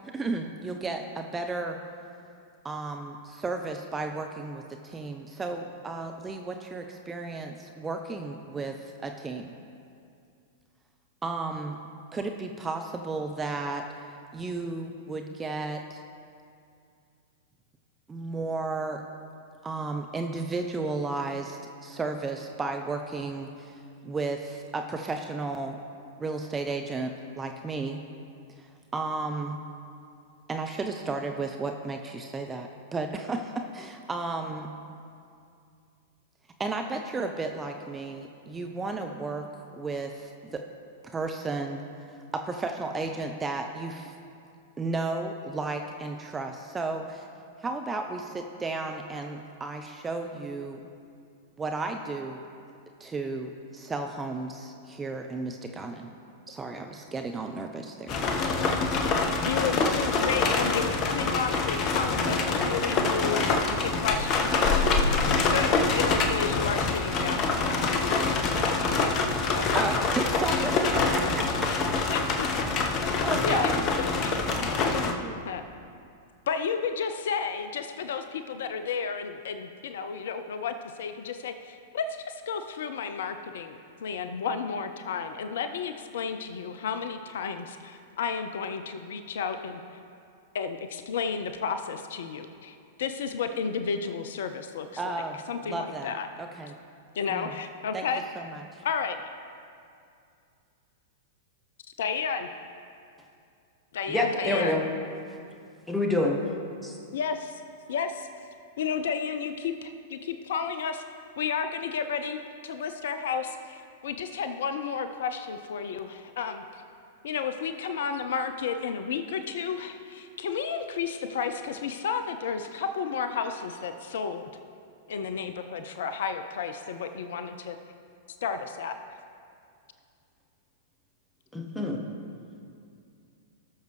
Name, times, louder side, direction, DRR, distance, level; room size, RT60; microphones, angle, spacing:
voice 1, 0.0-1.8 2.6-9.6 11.2-11.8 12.1-16.0 18.1-19.0 19.6-25.8 26.2-28.0 28.6-29.6 30.5-34.7 36.6-39.5 39.8-40.6 41.0-41.8 42.3-44.2 44.8-47.3 47.6-50.8 51.6-52.4 53.0-56.1 56.5-58.2 69.7-71.2 73.2-73.8 74.4-75.4 95.0-95.4 95.6-96.7 97.3-97.5 97.9-98.1 98.4-98.8, right 3 dB, 15° right, 4 dB, 0.6 m, -33 dB
sound 1, 58.1-75.1, left 3 dB, 35° left, 0.9 m, -25 dB
voice 2, 59.4-63.5 63.8-64.7 65.2-67.8 68.3-69.1 69.5-69.7 70.5-70.6 71.0-71.3 71.7-72.7 73.0-73.1 73.4-74.4 75.5-75.6 76.5-89.8 90.5-95.1 95.5-96.3 97.1-98.2 98.8-99.2 102.0-102.5 103.9-104.8 107.1-107.6 107.9-108.3 108.8-111.0 111.4-116.8 117.2-124.4 125.1-127.8 128.4-129.2, left 6 dB, 60° left, 9 dB, 0.5 m, -32 dB
voice 3, 104.1-104.8 105.9-106.3 106.8-106.9 131.5-132.0, left 1 dB, 5° left, -1 dB, 1.7 m, -26 dB
18.0 x 6.6 x 3.2 m, 2.4 s
figure-of-eight pair, 100°, 0 cm